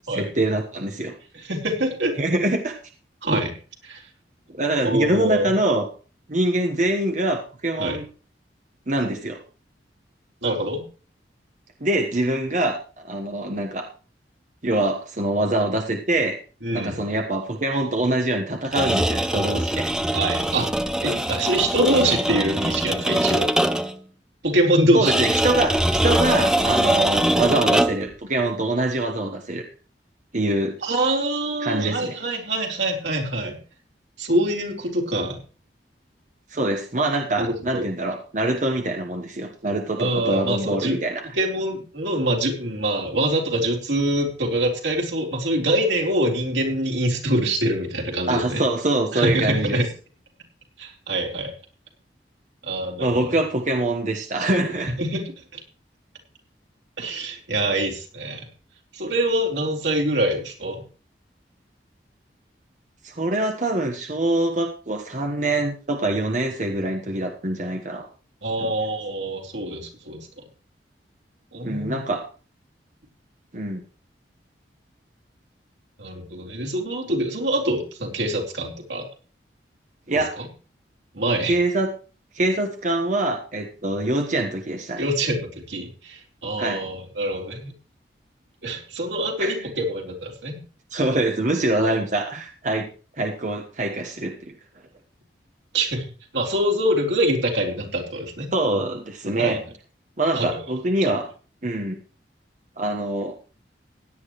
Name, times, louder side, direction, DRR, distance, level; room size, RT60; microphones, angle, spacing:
voice 1, 0.1-1.1 2.2-2.7 4.5-5.9 6.3-8.1 8.9-9.4 11.8-13.9 14.6-16.4 16.7-20.2 24.9-29.6 30.3-30.7 31.6-32.2 36.5-41.2 48.3-49.8 53.0-54.9 63.0-68.1 68.6-68.7 71.6-72.2 73.5-73.8 80.1-80.3 81.4-81.9 82.3-85.0 86.6-86.8 89.4-89.6 90.9-92.9 93.2-94.5 98.5-99.6 100.2-101.3 101.6-102.0 102.8-103.3, right 2 dB, 45° right, 3 dB, 1.2 m, -24 dB
voice 2, 1.3-2.1 3.2-3.5 3.8-4.0 4.8-5.5 7.8-8.0 10.4-10.8 16.6-17.0 20.1-20.7 21.0-23.5 24.4-25.2 30.8-33.6 34.2-35.4 37.4-37.8 40.0-41.0 41.4-48.6 49.1-49.9 50.8-51.5 52.6-53.4 55.0-55.2 55.5-55.6 57.0-58.5 58.9-60.8 68.4-70.3 71.5-72.1 76.0-79.0 80.4-80.5 81.1-81.6 85.0-87.7 88.6-90.6 91.9-92.0 95.7-96.0 96.3-98.5 99.4-99.6 100.3-100.6, right 1 dB, 90° right, 0 dB, 4.3 m, -24 dB
sound 1, 18.6-24.0 25.1-28.1, right 1 dB, 5° right, 0.6 m, -22 dB
17.0 x 10.5 x 3.1 m, 0.36 s
head